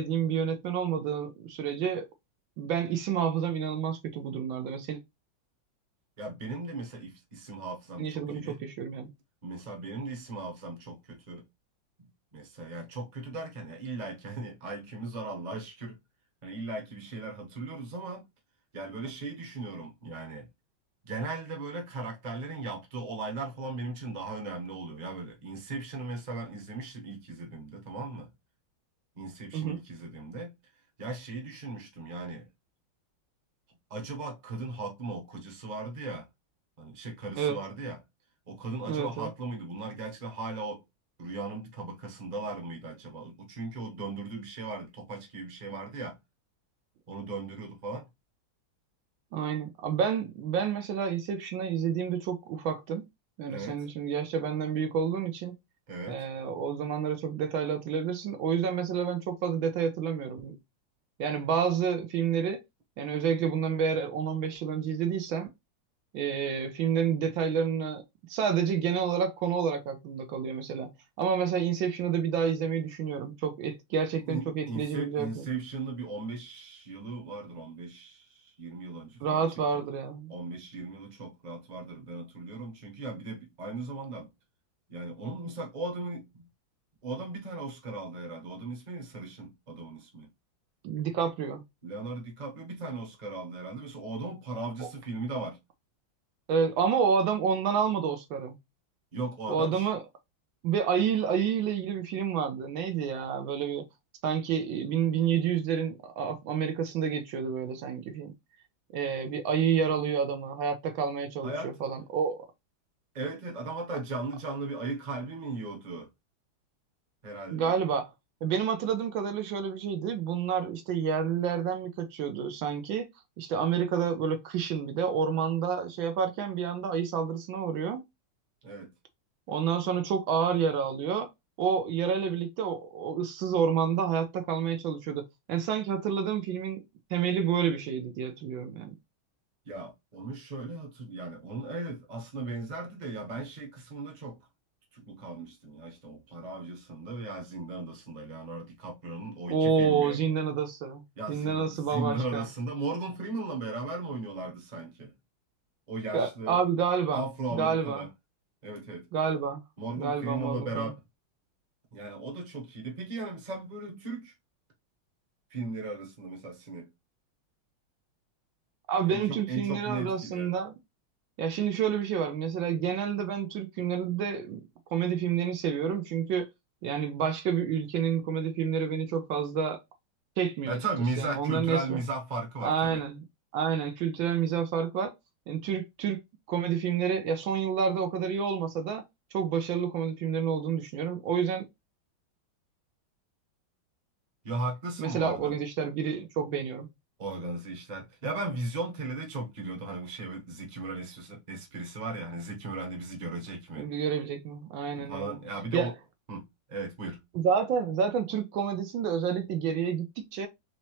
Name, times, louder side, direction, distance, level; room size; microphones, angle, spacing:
voice 1, 0.0-2.1 2.6-5.0 8.0-9.1 29.5-29.8 37.4-37.6 38.8-39.3 49.3-53.0 53.4-55.5 56.1-60.6 61.2-62.6 63.0-65.5 66.1-68.0 68.3-70.9 71.2-75.5 79.2-80.3 90.8-91.6 94.8-94.9 96.5-98.5 99.5-100.0 100.6-103.8 104.2-108.3 108.9-112.5 117.5-118.1 118.4-123.1 123.4-128.0 129.5-131.3 131.6-136.8 137.1-138.9 149.5-151.0 151.3-152.5 156.1-157.2 157.5-158.1 159.1-159.6 160.0-160.9 168.9-170.7 171.4-174.7 174.9-176.5 176.8-179.8 180.4-180.8 181.2-182.0 182.6-183.2 183.5-185.1 185.5-186.2 186.5-189.0 189.3-191.6 195.0-196.9 203.8-205.4 205.7-205.9 207.3-210.5, right 7 dB, 75° right, 1.4 m, -29 dB
voice 2, 6.2-8.6 9.4-11.4 12.0-16.0 16.4-18.2 18.7-20.5 21.0-28.3 29.2-30.5 31.0-32.5 33.9-36.2 36.8-38.0 38.5-40.8 41.2-46.2 47.1-48.1 53.5-53.8 55.9-56.2 74.3-79.8 80.3-84.3 84.9-86.5 87.0-90.3 91.8-95.6 99.1-99.9 111.4-111.7 113.1-116.1 117.2-117.8 128.6-128.9 139.6-144.4 144.9-150.2 151.2-155.1 155.9-156.6 157.1-158.1 158.6-159.0 159.8-161.0 161.9-164.3 165.5-166.9 169.1-170.5 180.7-183.0 194.4-195.6 197.2-203.9 205.0-205.9 206.3-207.2, right 3 dB, 30° right, 0.9 m, -37 dB
4.2 x 2.8 x 3.0 m
omnidirectional pair, 2.2 m